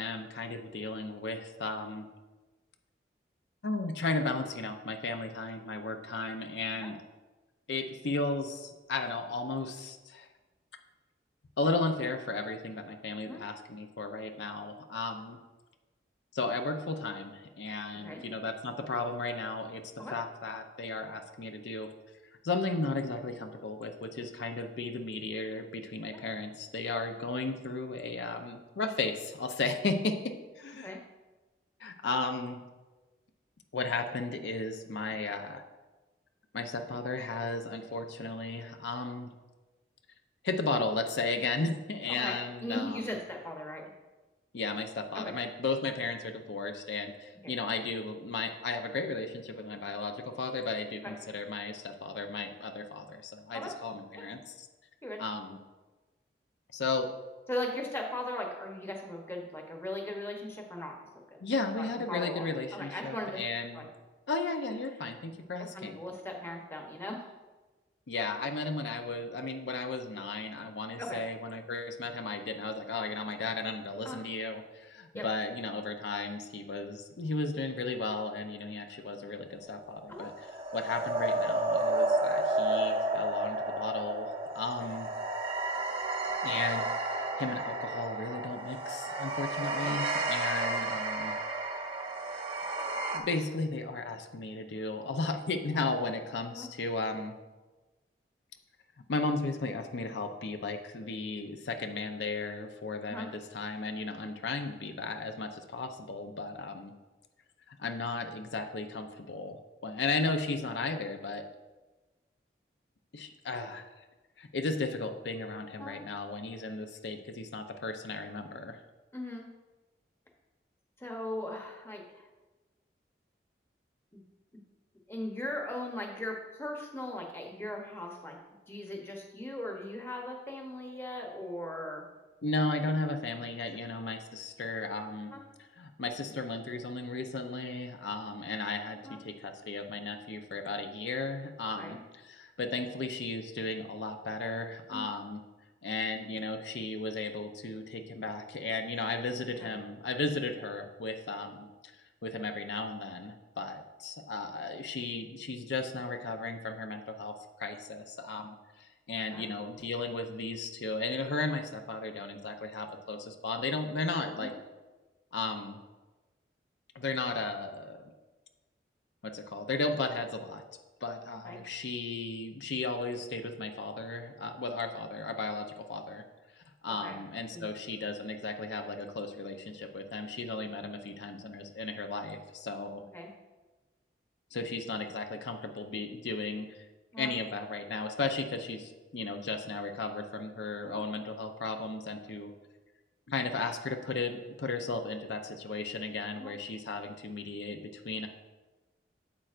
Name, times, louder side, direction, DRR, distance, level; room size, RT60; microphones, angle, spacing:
voice 1, 0.0-2.1 3.6-7.0 7.7-10.3 11.6-15.4 16.3-21.9 22.4-31.0 31.8-32.6 33.7-35.6 36.5-39.3 40.4-43.2 44.5-54.7 55.2-55.6 56.7-57.1 61.4-63.9 64.3-66.0 68.1-80.3 80.7-85.1 86.4-91.4 93.1-97.3 99.1-106.9 107.7-111.4 113.1-113.9 114.4-118.8 132.4-135.3 135.8-145.4 145.8-151.9 152.2-164.5 165.3-165.8 166.9-168.1 169.2-170.6 171.0-176.2 176.8-183.0 184.5-186.8 187.2-192.5 193.3-198.3, left 3 dB, 85° left, 7 dB, 0.6 m, -35 dB
voice 2, 42.1-43.8 45.1-45.3 47.4-47.5 51.0-51.1 53.5-53.7 54.1-54.3 55.0-55.2 57.5-61.0 61.3-61.4 61.8-63.4 63.7-63.9 65.6-67.2 71.0-71.2 74.0-74.2 75.1-75.2 80.1-80.3 84.8-84.9 89.7-89.9 96.5-96.7 103.1-103.3 115.8-116.0 119.1-119.5 121.0-122.3 124.1-124.2 125.1-128.4 128.7-132.1 135.3-135.4 139.0-139.2 141.6-142.0 144.9-145.1 149.6-149.7 159.3-159.5 164.4-164.6 171.5-171.6 177.0-177.2 177.5-177.8 183.1-183.3 187.1-187.3 190.8-191.0 196.4-196.5, left 1 dB, 15° left, 1 dB, 0.8 m, -39 dB
sound 1, 79.5-93.2, right 2 dB, 30° right, 0.6 m, -32 dB
8.5 x 7.7 x 2.5 m, 1.2 s
head